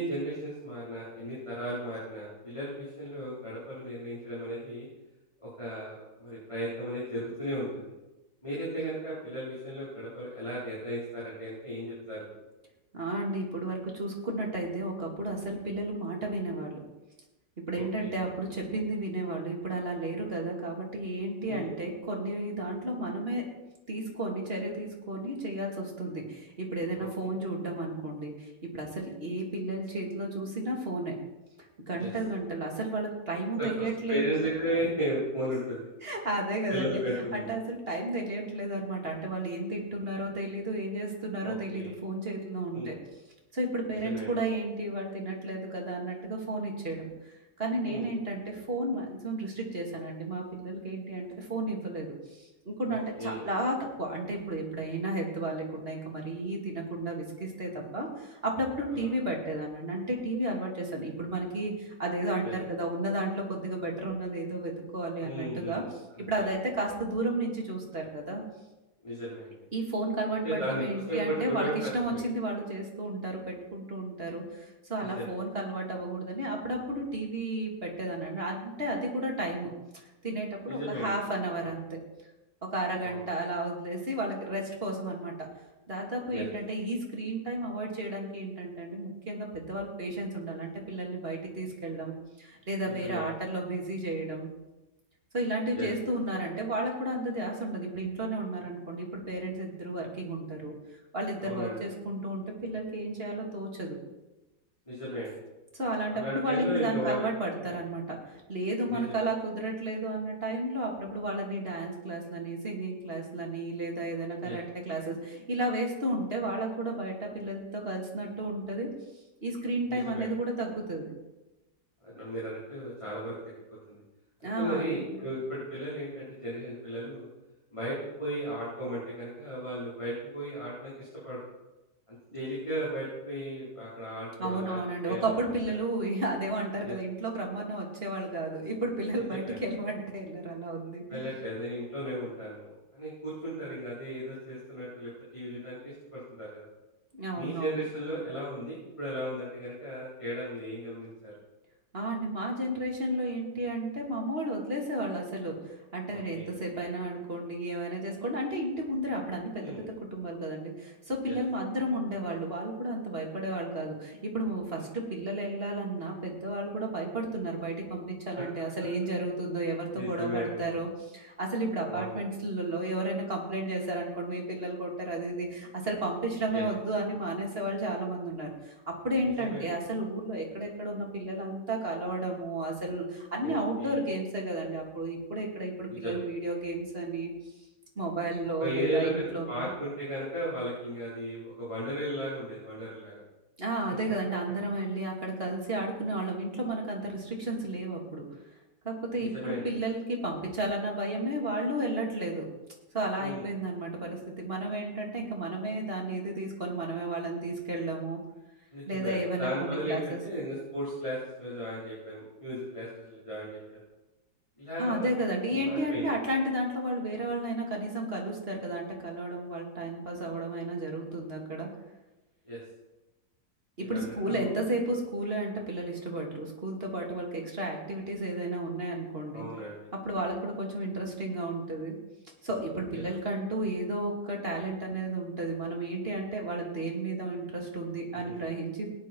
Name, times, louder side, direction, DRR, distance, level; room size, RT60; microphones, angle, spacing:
voice 1, 0.0-4.9 5.6-7.9 8.4-12.3 17.7-18.1 21.4-21.7 26.9-27.4 32.0-32.1 33.6-35.9 36.7-37.5 41.4-41.9 42.7-42.9 44.0-44.3 47.8-48.1 52.9-53.4 58.9-59.1 62.4-62.5 65.2-65.8 66.1-66.5 69.0-69.6 70.4-72.2 75.0-75.3 80.7-81.1 83.0-83.2 86.3-86.4 92.9-93.3 95.7-95.8 101.4-101.8 104.9-105.3 106.1-107.3 107.6-107.8 108.9-109.1 114.4-114.6 119.9-120.3 122.0-123.3 123.9-124.0 124.6-127.3 127.7-131.4 132.1-135.3 135.7-135.8 136.8-136.9 139.3-139.6 141.1-146.7 147.3-151.3 156.1-156.5 159.6-159.8 161.3-161.4 164.7-164.9 169.9-170.7 171.9-172.2 176.5-176.6 179.4-179.7 183.4-183.9 186.0-186.2 188.6-193.2 199.2-199.6 203.2-203.4 208.7-213.8 214.6-215.1 215.5-216.1 222.4-222.6 223.8-224.5 229.3-229.8 232.9-233.0 238.1-238.4, equal, 15° left, -9 dB, 4.7 m, -35 dB
voice 2, 12.9-16.8 17.6-23.5 23.9-31.2 31.9-34.2 36.0-37.0 37.3-43.0 43.5-65.8 66.2-68.4 69.7-82.0 82.7-85.5 85.9-94.5 95.3-100.7 101.1-104.0 105.7-118.9 119.4-121.1 124.4-125.2 134.4-141.3 147.1-147.8 151.9-159.9 160.1-187.3 188.0-189.7 193.6-198.2 198.8-202.5 202.9-208.2 208.9-210.2 214.8-221.7 223.8-229.5 229.9-231.9 232.4-238.9, right 1 dB, 35° right, 0 dB, 2.8 m, -33 dB
17.0 x 10.5 x 4.7 m, 1.0 s
omnidirectional pair, 1.9 m